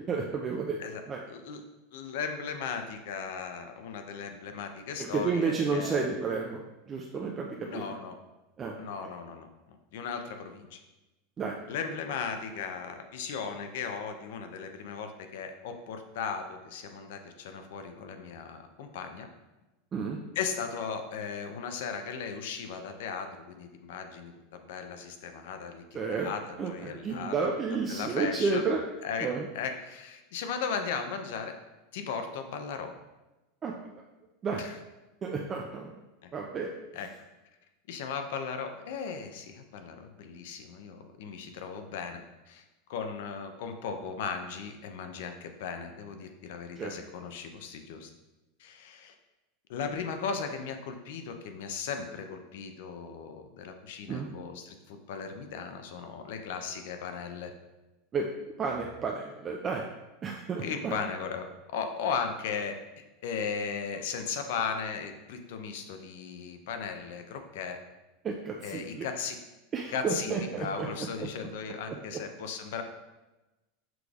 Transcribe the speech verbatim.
Avevo detto, Esa vai. l l l'emblematica una delle emblematiche Perché tu invece non sei di storiche Palermo, giusto? Mi par di No, capire. no. Ah. No, no, no, no, no, di un'altra provincia. Dai. L'emblematica visione che ho di una delle prime volte che ho portato che siamo andati a cena fuori con la mia compagna Mh. è stato, ehm, una sera che lei usciva da teatro, quindi ti immagini tutta bella sistemata, lichittata, Certo, ingioiellata, tutta bella bravissima, fashion. eccetera. Ec Eh. ec dice: "Ma dove andiamo a mangiare?" "Ti porto a Ballarò." Ah, dai. Eh, Vabbè. ecco. Dice: "Ma a Ballarò?" "Eh sì, a Ballarò è bellissimo, io io mi ci trovo bene. Con con poco mangi e mangi anche bene, devo dirti la verità se Certo. conosci i posti giusti." La prima cosa che mi ha colpito e che mi ha sempre colpito della cucina Mh. tipo street food palermitana sono le classiche panelle. Beh, pane e panelle, dai. Il Dai. pane con le o o anche, ehm, senza pane, il fritto misto di panelle, crocchè E e i cazzilli. cazzi cazzilli, bravo, lo sto dicendo io, anche se può sembra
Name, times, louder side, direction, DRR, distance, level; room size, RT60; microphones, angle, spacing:
voice 1, 0.1-0.8 1.1-1.2 5.0-6.6 6.9-8.0 8.6-8.8 11.4-11.6 19.9-20.2 25.9-26.3 26.6-28.8 29.2-29.5 33.6-33.7 34.4-34.6 35.2-35.9 36.3-36.7 46.8-46.9 54.1-54.3 58.1-58.3 58.6-59.9 60.2-61.0 68.2-69.1 69.7-70.9, right 4 dB, 25° right, 0 dB, 0.4 m, -31 dB
voice 2, 0.8-1.6 1.9-6.1 7.7-8.2 8.8-9.5 9.9-10.8 11.7-19.3 20.3-25.8 26.1-27.5 27.9-28.6 29.0-31.5 31.9-32.9 34.6-34.8 36.2-36.3 36.9-37.1 37.9-42.2 42.5-42.6 42.9-48.1 48.6-49.1 49.7-57.5 60.6-62.7 63.2-67.8 68.6-69.4 69.9-72.8, left 6 dB, 75° left, 6 dB, 0.5 m, -37 dB
6.0 x 3.3 x 2.4 m, 1.0 s
supercardioid pair, 130°, 0 cm